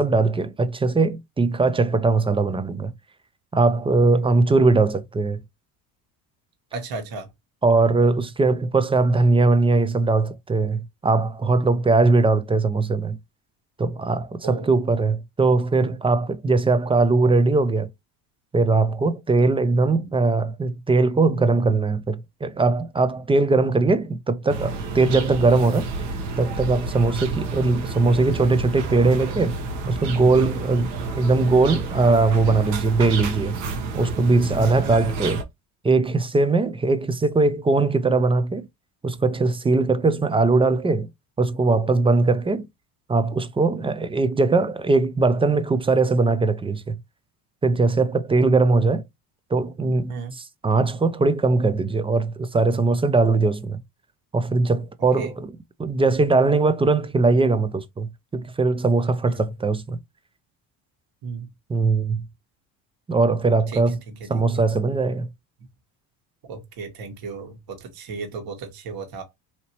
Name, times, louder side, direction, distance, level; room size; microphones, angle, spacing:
voice 1, 0.0-2.9 3.5-5.4 7.6-13.2 13.8-17.9 18.5-25.9 26.4-29.5 29.8-33.6 33.9-35.4 35.8-38.7 39.0-41.1 41.4-42.7 43.1-47.0 47.6-49.0 49.5-53.8 54.3-60.0 61.7-62.2 63.1-64.0 64.3-65.3, right 3 dB, 15° right, 0.4 m, -20 dB
voice 2, 6.7-7.3 14.4-14.7 20.0-20.1 25.2-25.3 30.7-30.8 34.6-34.9 42.1-42.4 50.1-50.3 55.2-55.3 59.3-59.5 61.2-61.5 63.7-63.8 66.5-69.2, right 4 dB, 55° right, 1.4 m, -34 dB
sound 1, 24.5-35.4, right 3 dB, 80° right, 1.0 m, -29 dB
2.9 x 2.9 x 2.8 m
supercardioid pair, 75°, 44 cm